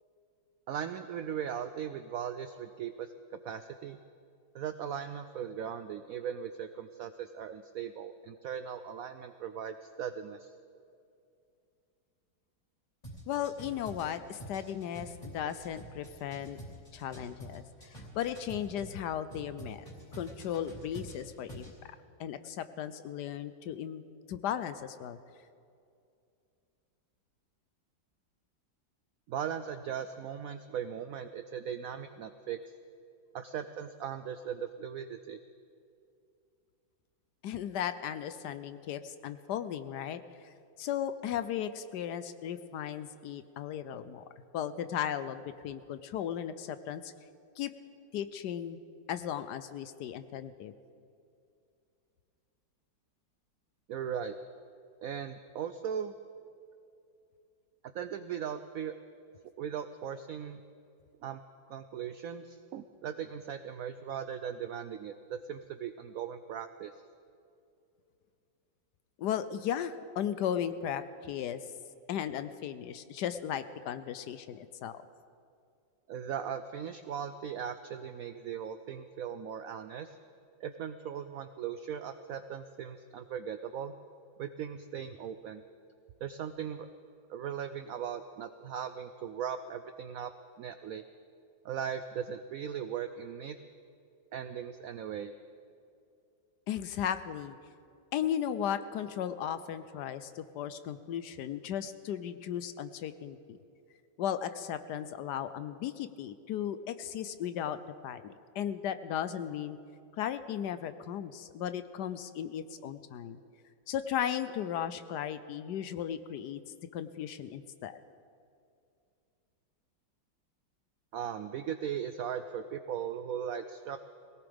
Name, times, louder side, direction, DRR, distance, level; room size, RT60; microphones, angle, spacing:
voice 1, 0.7-3.1 3.4-4.0 4.5-10.5 29.3-32.6 33.3-35.4 53.9-54.4 55.0-56.1 57.9-59.0 59.6-60.6 61.2-61.4 61.7-66.9 76.1-80.1 80.6-83.9 84.4-85.6 86.2-86.9 87.3-90.3 90.6-91.0 91.6-93.5 94.3-95.3 121.1-124.0, right 8 dB, 85° right, 10 dB, 0.7 m, -38 dB
sound 1, 13.0-18.9 19.3-21.8, right 1 dB, 20° left, 3.4 m, -47 dB
voice 2, 13.3-16.6 16.9-19.8 20.2-21.6 22.2-24.0 24.3-25.2 37.4-40.2 40.8-44.2 44.5-47.1 47.6-47.7 48.1-48.8 49.1-50.7 69.2-71.6 72.1-75.0 96.7-97.6 98.1-103.6 104.2-107.8 108.0-109.8 110.2-113.4 113.9-116.6 116.9-118.0, left 9 dB, 70° left, 12 dB, 1.1 m, -36 dB
21.5 x 17.5 x 3.5 m, 2.5 s
omnidirectional pair, 2.0 m